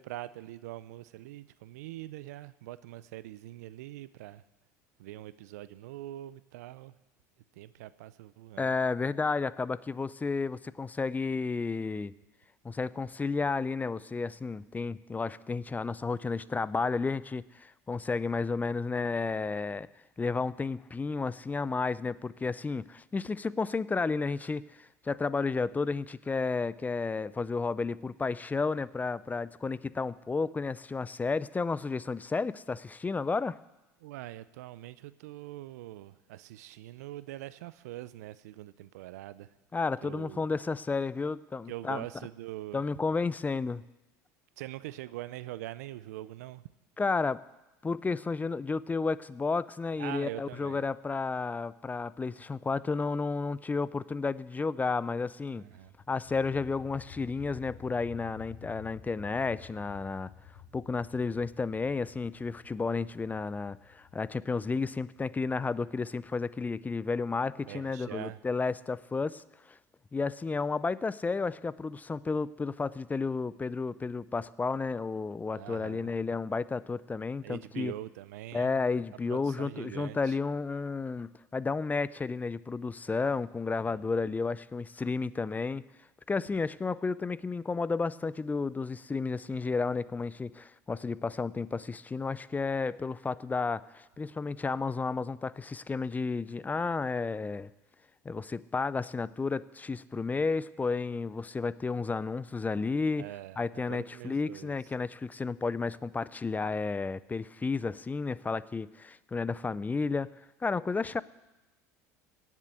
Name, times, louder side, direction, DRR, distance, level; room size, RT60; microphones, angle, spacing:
voice 1, 0.0-4.4 5.0-6.9 7.6-8.8 34.0-39.5 40.0-40.5 41.7-42.8 44.6-46.6 50.0-50.8 55.5-55.9 67.6-68.4 75.5-76.2 77.4-78.8 79.3-80.4 83.8-84.0 103.2-104.8, right 15 dB, 80° right, 16 dB, 0.6 m, -43 dB
voice 2, 8.6-12.1 12.6-19.9 20.2-33.6 39.7-42.0 42.7-43.8 47.0-47.4 47.8-55.6 56.1-60.3 60.7-69.8 70.1-77.9 78.5-85.8 86.3-97.7 98.2-103.2 103.6-110.3 110.6-111.2, left 4 dB, 20° left, 18 dB, 0.5 m, -32 dB
sound 1, 55.7-67.3, left 7 dB, 60° left, 2.5 m, -53 dB
17.5 x 7.5 x 8.2 m, 1.0 s
hypercardioid pair, 80°, 9 cm